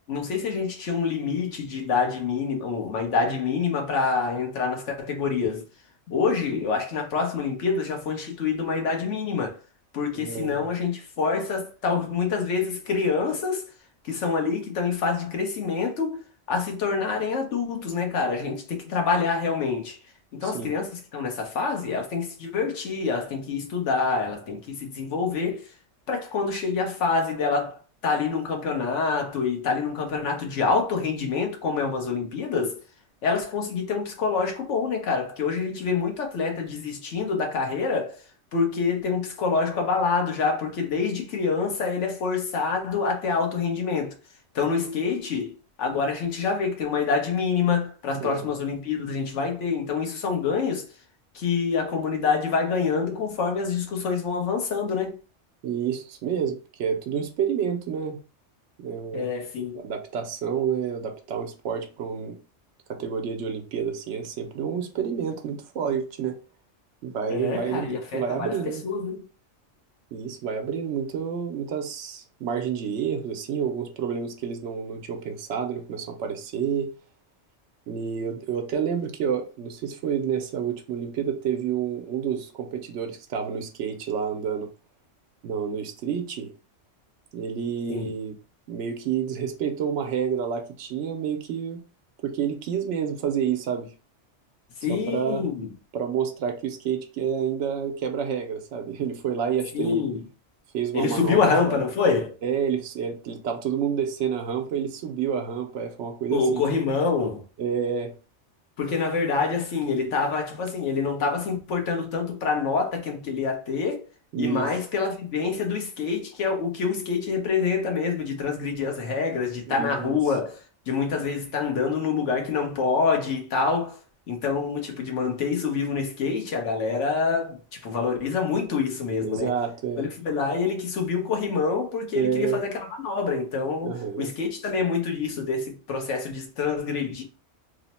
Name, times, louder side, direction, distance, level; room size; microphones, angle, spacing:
voice 1, 0.1-5.7 6.1-9.6 9.9-13.7 14.0-20.0 20.3-25.7 26.1-32.8 33.2-38.2 38.5-44.1 44.5-50.9 51.3-55.2 59.1-59.8 67.3-69.2 87.9-88.1 94.8-95.7 99.7-100.2 100.9-102.3 106.3-107.4 108.8-114.0 114.4-120.6 120.9-124.0 124.3-129.5 130.0-137.2, left 5 dB, 80° left, 1.2 m, -26 dB
voice 2, 10.2-10.6 20.4-20.7 48.1-48.4 55.6-58.2 58.8-59.3 59.8-62.4 62.9-66.4 67.0-68.8 70.1-76.9 77.9-84.7 85.4-86.5 87.3-88.3 88.7-91.8 92.2-93.9 94.9-95.4 95.9-100.0 100.7-101.4 101.7-101.8 102.4-106.6 107.6-108.1 114.3-114.7 119.7-120.2 129.2-130.1 132.1-132.6 133.8-134.3, right 7 dB, 75° right, 0.9 m, -29 dB
3.1 x 2.0 x 4.1 m
omnidirectional pair, 1.2 m